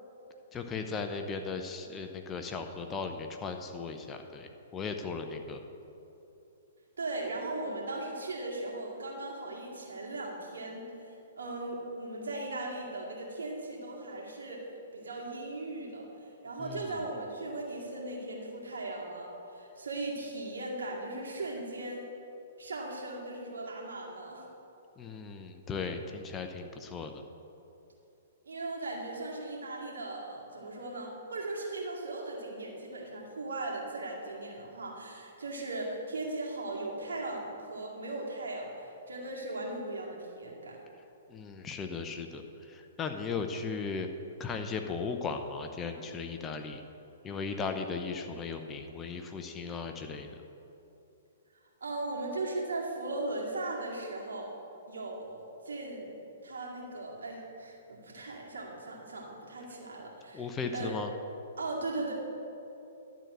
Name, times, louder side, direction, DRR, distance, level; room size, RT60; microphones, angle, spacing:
voice 1, 0.5-5.6 16.6-17.0 25.0-27.2 41.3-44.1 44.4-46.8 47.2-50.4 60.3-61.1, left 4 dB, 20° left, 6 dB, 0.7 m, -37 dB
voice 2, 7.0-16.1 16.4-22.1 22.6-24.5 28.5-40.8 51.8-54.5 54.9-56.1 56.4-60.5 60.7-61.0 61.6-62.1, right 2 dB, 80° right, -2 dB, 2.2 m, -38 dB
12.0 x 4.0 x 7.9 m, 2.9 s
hypercardioid pair, 125°, 0 cm